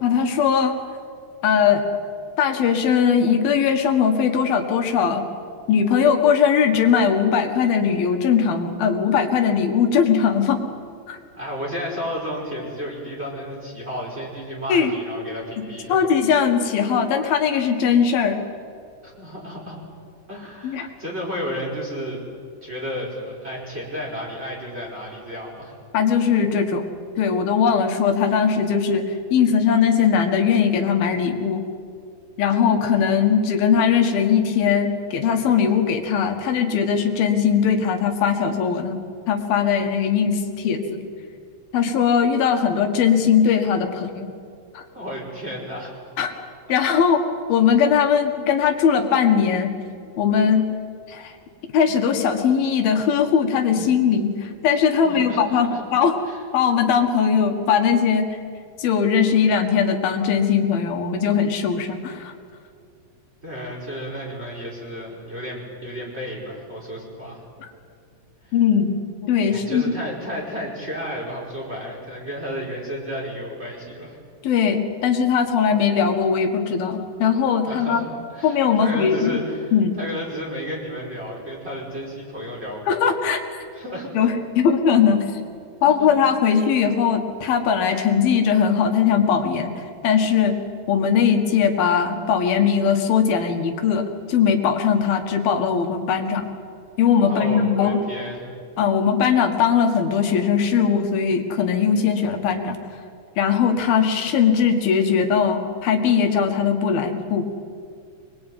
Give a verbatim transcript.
啊，他说，呃，大学生一个月生活费多少多少，女朋友过生日只买五百块的旅游正常吗？呃，五百块的礼物正常吗？哎，我现在收到这种帖子就一律当成是起号的，先进去骂你，然后给他屏蔽了。超级像起号，但他那个是真事儿。真的会有人就是觉得什么，哎，钱在哪里，爱就在哪里，这样吗？他就是这种，对，我都忘了说，他当时就是 ins 上那些男的愿意给他买礼物，然后可能只跟他认识了一天，给他送礼物给他，他就觉得是真心对他，他发小作文了，他发在那个 ins 帖子，他说遇到了很多真心对他的朋友，我的天呐，然后我们跟他们跟他住了半年，我们一开始都小心翼翼的呵护他的心灵。但是他没有把他把我把我们当朋友，把那些就认识一两天的当真心朋友，我们就很受伤。对，确实，那你们也是有点有点背吧？我说实话，嗯，对，是，就是太太太缺爱了吧？我说白了，可能跟他的原生家庭有关系对，但是他从来没聊过，我也不知道。然后他吧。后面我们他可能只回，是他可嗯，能只是没跟你们聊，跟他的真心朋友聊过。有有可能，包括他回去以后，他本来成绩一直很好，他想保研，但是我们那一届把保研名额缩减了一个，就没保上他，只保了我们班长，因为我们班长哦，我的刚天，啊，我们班长当了很多学生事务，所以可能优先选了班长。然后他甚至决绝到拍毕业照他都不来沪。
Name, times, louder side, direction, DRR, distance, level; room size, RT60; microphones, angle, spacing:
voice 1, 0.0-0.8 1.4-1.8 2.4-5.2 5.7-10.6 11.1-11.2 14.7-14.9 15.9-18.4 20.6-20.9 25.9-26.9 27.2-31.6 32.4-39.0 39.3-41.0 41.7-44.3 44.8-44.9 46.2-46.3 46.7-47.2 47.5-49.7 50.2-50.6 51.1-51.3 51.7-56.1 56.5-58.3 58.8-62.3 67.6-67.7 68.5-68.9 69.2-70.0 74.4-78.0 78.4-79.3 79.7-80.0 82.9-83.4 84.2-85.3 85.8-90.6 90.9-96.5 97.0-98.0 98.8-102.8 103.4-107.4, left 7 dB, 85° left, 4 dB, 3.6 m, -20 dB
voice 2, 11.4-16.0 19.0-19.8 20.3-22.2 22.6-25.7 44.9-45.9 55.0-55.8 56.2-56.4 63.4-67.4 68.4-68.5 69.5-74.2 77.7-78.1 78.3-83.0 83.7-84.1 85.8-86.1 86.4-86.6 97.3-98.5, equal, 15° right, -3 dB, 5.6 m, -32 dB
25.5 x 21.0 x 9.2 m, 2.3 s
omnidirectional pair, 4.1 m